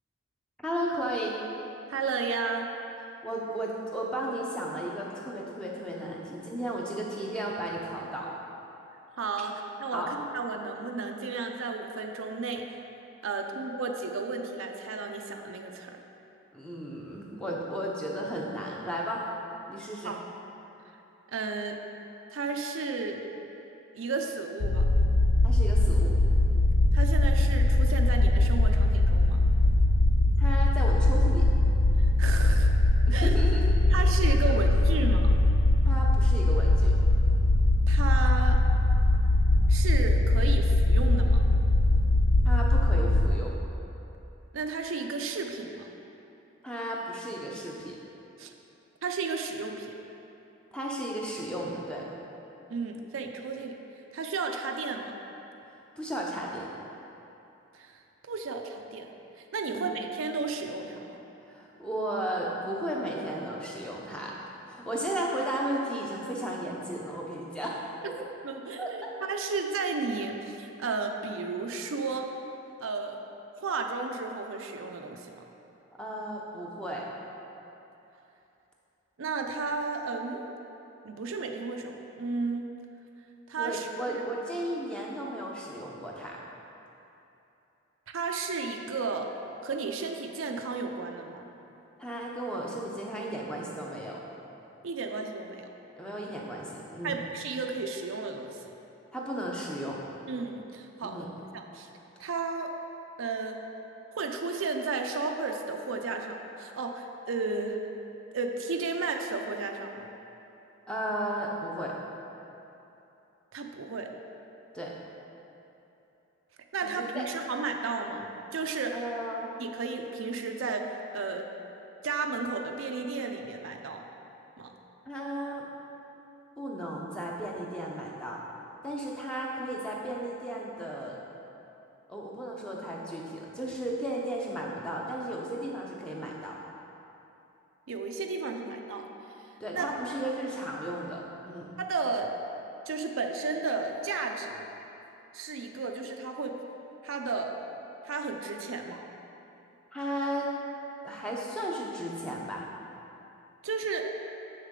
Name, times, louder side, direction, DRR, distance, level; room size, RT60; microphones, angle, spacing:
voice 1, 0.6-1.4 3.2-8.4 9.9-10.1 16.5-19.3 19.7-20.1 25.4-26.2 30.4-31.4 33.1-33.9 34.4-34.5 35.8-36.9 42.4-43.5 46.6-48.0 50.7-52.0 56.0-56.7 59.6-59.9 61.5-67.8 68.8-69.1 76.0-77.1 83.6-86.4 92.0-94.2 96.0-97.2 99.1-100.0 101.0-101.3 110.9-111.9 114.7-115.0 116.8-117.3 118.9-119.5 125.1-125.7 126.6-128.4 128.8-131.2 132.1-136.6 139.6-141.7 149.9-150.5 151.0-152.7, right 1 dB, 5° left, -3 dB, 0.7 m, -34 dB
voice 2, 1.9-2.7 9.2-12.6 13.2-16.0 20.0-20.2 21.3-21.8 22.3-23.2 23.9-24.8 26.9-29.4 32.2-32.7 33.1-33.3 33.9-35.3 37.9-38.6 39.7-41.4 44.5-45.9 48.4-48.5 49.0-49.9 52.7-53.8 54.1-55.2 57.7-58.0 58.3-59.1 59.5-61.2 68.0-68.1 68.4-72.3 72.8-73.2 73.6-75.4 79.2-80.4 81.0-82.7 83.5-84.2 88.1-89.3 89.6-91.4 94.8-95.7 97.0-98.7 100.3-101.3 101.5-101.9 102.2-102.8 103.2-103.6 104.1-107.8 108.3-110.1 113.5-114.1 116.7-118.3 118.5-119.0 119.6-120.9 121.1-121.5 122.0-124.0 124.6-124.7 137.9-139.1 139.7-139.9 141.8-142.3 142.9-144.7 145.3-146.5 147.0-147.5 148.0-149.1 153.6-154.1, right 4 dB, 75° right, 4 dB, 0.5 m, -33 dB
sound 1, 24.6-43.3, left 1 dB, 80° left, 0.5 m, -22 dB
7.2 x 6.5 x 3.7 m, 2.9 s
head